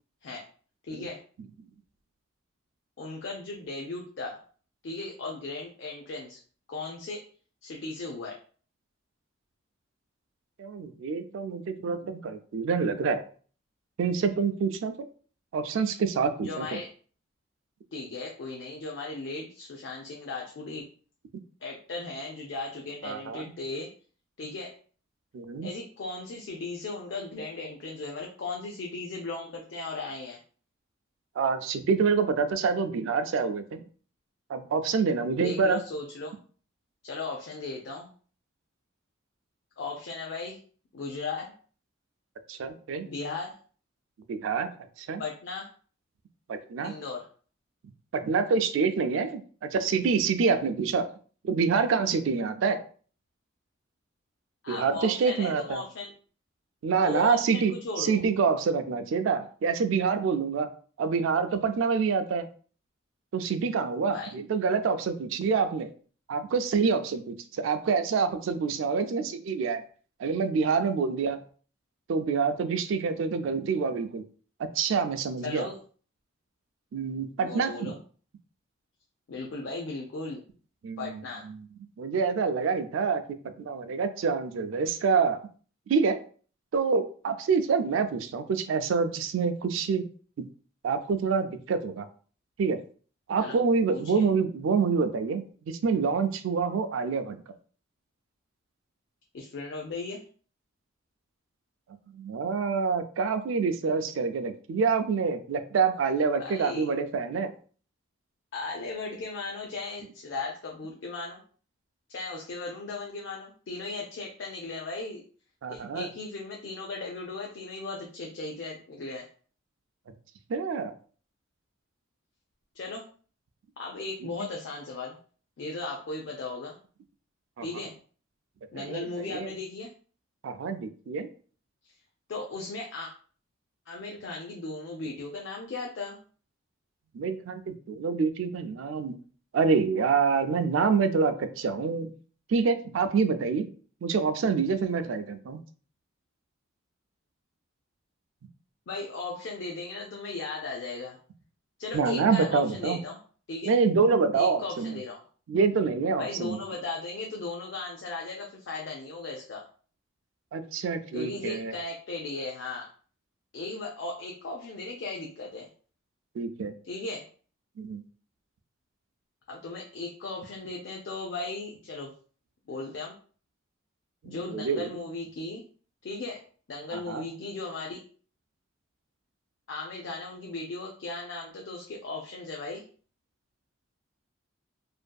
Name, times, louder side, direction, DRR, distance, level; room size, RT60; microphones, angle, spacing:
voice 1, 0.9-1.2 3.0-4.4 4.8-6.4 6.7-7.2 7.6-8.4 16.4-16.9 17.9-20.9 21.6-23.9 24.4-24.7 25.6-30.4 35.4-36.3 37.0-38.1 39.8-40.6 40.9-41.5 43.0-43.6 45.2-45.7 46.8-47.3 54.6-56.1 56.9-58.2 64.1-64.3 75.4-75.8 77.4-78.0 79.3-80.4 81.0-81.5 93.4-93.6 93.9-94.3 99.3-100.2 106.3-106.9 108.5-111.4 112.1-115.2 115.7-119.3 122.7-123.0 123.8-125.2 125.6-126.8 127.6-127.9 128.7-129.9 131.8-131.9 132.3-133.1 133.9-136.2 148.9-151.2 151.8-153.2 153.5-153.7 154.3-155.2 156.2-159.7 161.1-162.9 163.5-165.7 166.9-167.3 169.5-172.1 172.7-173.2 174.2-175.6 176.0-178.0 179.7-182.8, left 3 dB, 65° left, 0 dB, 0.4 m, -37 dB
voice 2, 10.6-13.2 14.0-14.9 15.5-16.8 23.0-23.4 25.3-25.7 31.4-33.8 34.5-35.8 42.5-43.1 44.3-44.7 45.0-45.2 46.5-46.9 48.1-51.1 51.4-52.8 54.7-55.8 56.8-60.7 61.0-62.5 63.3-65.9 66.3-69.8 70.2-71.4 72.1-74.2 74.6-75.7 76.9-77.9 80.8-81.7 82.0-83.3 83.6-85.4 85.9-86.2 86.7-90.1 90.4-90.5 90.8-92.1 92.6-92.8 93.3-97.4 102.1-107.5 115.6-116.1 120.5-120.9 127.6-127.7 128.8-129.5 130.4-131.3 137.1-139.2 139.5-142.1 142.5-143.7 144.0-145.6 151.9-153.0 153.7-155.0 155.5-156.6 160.5-161.7 166.4-166.7 167.8-168.0 174.2-174.9 176.9-177.3, right 5 dB, 75° right, 9 dB, 0.3 m, -27 dB
2.5 x 2.5 x 2.2 m, 0.42 s
head